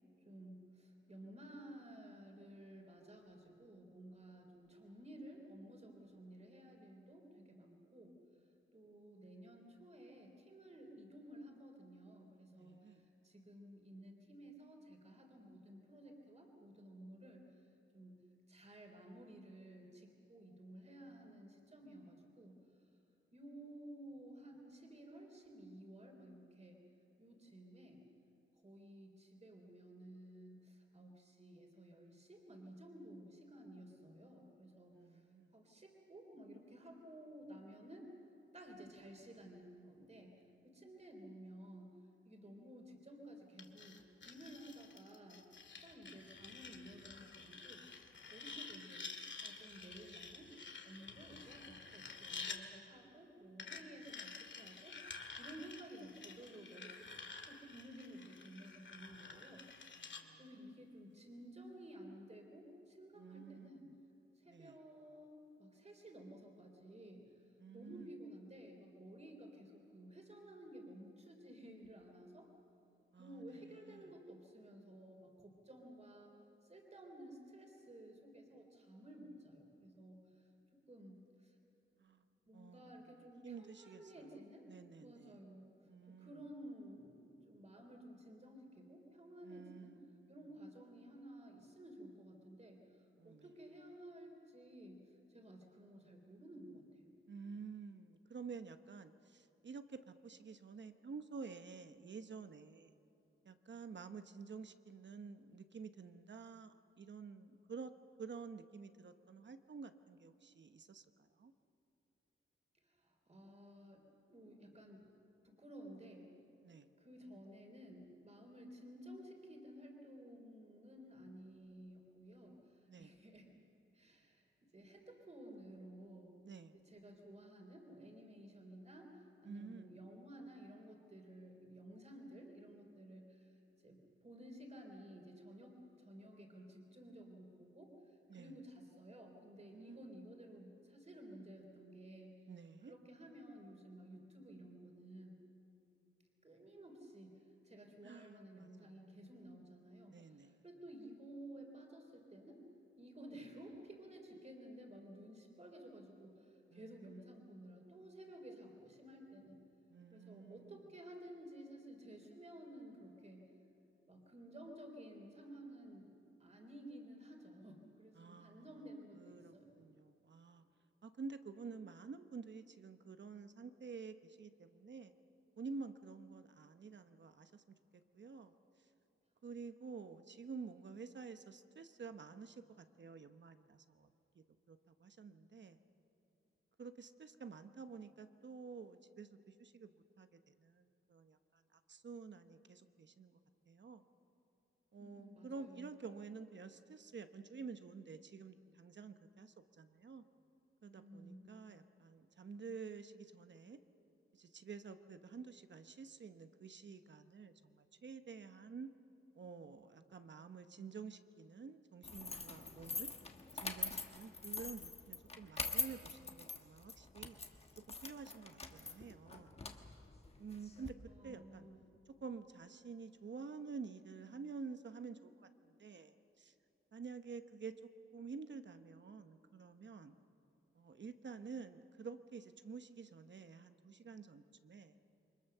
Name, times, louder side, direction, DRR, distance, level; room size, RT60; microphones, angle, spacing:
voice 1, 0.2-8.2 8.7-17.6 17.9-18.2 18.5-22.6 23.3-26.8 27.2-28.0 28.6-35.2 35.5-38.1 38.5-42.0 42.2-45.5 45.8-47.9 48.3-49.1 49.4-50.5 50.8-59.7 60.4-63.9 64.4-67.3 67.7-72.5 73.2-76.3 76.6-80.3 80.9-81.6 82.5-84.7 85.0-85.8 86.1-90.0 90.3-97.1 112.8-115.1 115.4-116.4 117.0-123.5 123.9-126.4 126.7-133.6 133.8-135.8 136.0-142.4 142.8-145.4 146.4-152.6 152.9-159.6 160.1-163.5 164.1-166.1 166.4-169.8 195.0-195.9 200.9-201.5 221.1-221.9, right 1 dB, 30° right, 2 dB, 3.5 m, -55 dB
voice 2, 12.5-13.0 34.9-35.5 60.0-60.4 63.2-63.7 64.5-64.8 67.6-68.1 73.1-73.5 73.9-74.2 82.0-82.2 82.5-82.9 83.4-84.4 84.7-85.3 85.9-86.3 89.4-90.3 93.2-93.5 97.3-103.0 103.4-107.9 108.2-111.5 116.6-116.9 122.9-123.1 126.4-126.7 129.4-130.0 138.3-138.5 139.7-140.0 142.5-142.9 148.0-149.1 150.1-150.6 156.7-157.2 159.9-160.8 168.2-168.7 169.1-170.6 171.0-175.1 175.6-177.6 177.9-178.5 179.4-185.8 186.8-189.9 190.2-193.4 193.7-194.1 194.9-200.2 200.8-203.8 204.3-208.9 209.3-213.1 213.6-217.4 218.0-219.6 220.4-221.0 221.2-221.7 222.2-226.5 226.9-227.7 228.1-230.1 230.7-235.0, right 5 dB, 60° right, 9 dB, 1.0 m, -50 dB
sound 1, 43.6-52.6 53.6-60.2, left 4 dB, 65° left, 2.0 m, -51 dB
sound 2, 212.0-220.9, left 3 dB, 30° left, 1.4 m, -44 dB
28.5 x 24.5 x 6.8 m, 3.0 s
wide cardioid pair, 175°, 21 cm